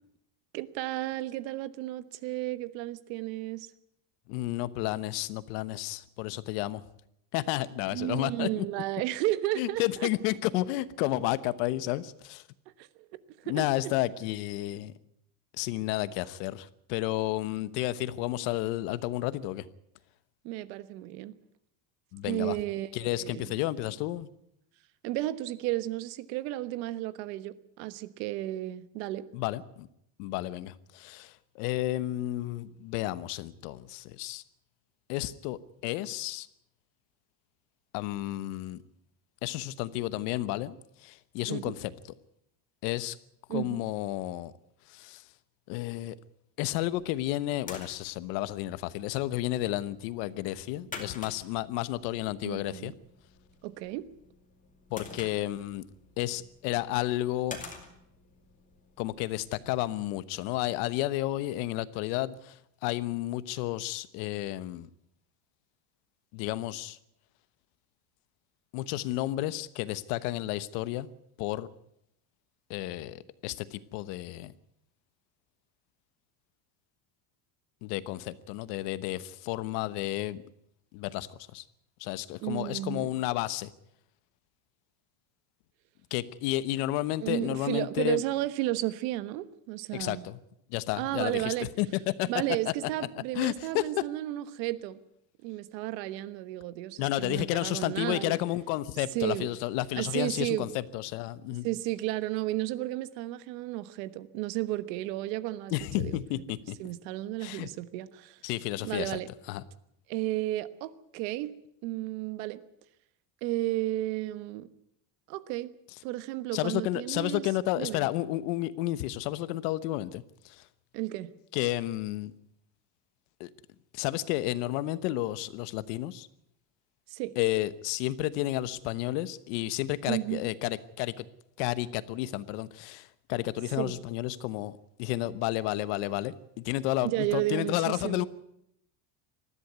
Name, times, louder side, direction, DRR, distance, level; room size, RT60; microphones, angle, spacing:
voice 1, 0.5-3.7 7.9-10.1 12.7-13.9 20.4-21.4 22.2-23.5 25.0-29.3 41.5-41.7 43.5-43.9 52.4-52.9 53.6-54.0 82.4-83.1 87.2-90.3 91.0-91.7 92.3-95.0 95.4-98.4 99.1-99.5 99.9-100.7 101.6-106.2 106.8-108.4 108.8-109.3 110.1-111.5 111.8-112.6 113.4-114.7 115.3-115.7 116.0-117.5 117.7-118.1 120.9-121.3 127.1-127.3 130.1-130.4 133.8-134.0 137.0-138.2, right 16 dB, 80° right, 14 dB, 1.4 m, -33 dB
voice 2, 4.3-6.8 7.3-8.6 9.6-12.4 13.5-14.9 15.6-19.6 22.1-22.6 22.9-24.3 29.3-29.9 30.2-34.4 35.1-36.5 37.9-38.8 39.4-41.9 42.8-43.2 43.5-44.5 44.9-45.2 45.7-46.2 46.6-52.9 54.9-55.9 56.2-57.6 59.0-64.9 66.3-67.0 68.7-71.1 71.4-71.7 72.7-74.5 77.8-80.4 80.9-81.6 82.0-83.7 86.1-88.2 89.9-90.4 90.7-92.3 93.3-93.8 97.0-101.7 105.7-106.8 107.4-107.7 108.4-109.2 109.5-109.6 116.5-120.6 121.5-122.3 123.4-123.5 123.9-126.3 127.4-131.2 131.6-138.2, left 16 dB, 70° left, 15 dB, 1.2 m, -31 dB
Toothbrush counter, 46.9-59.9, left 4 dB, 15° left, 2.3 m, -49 dB
20.0 x 14.0 x 9.4 m, 0.76 s
cardioid pair, 170°, 50 cm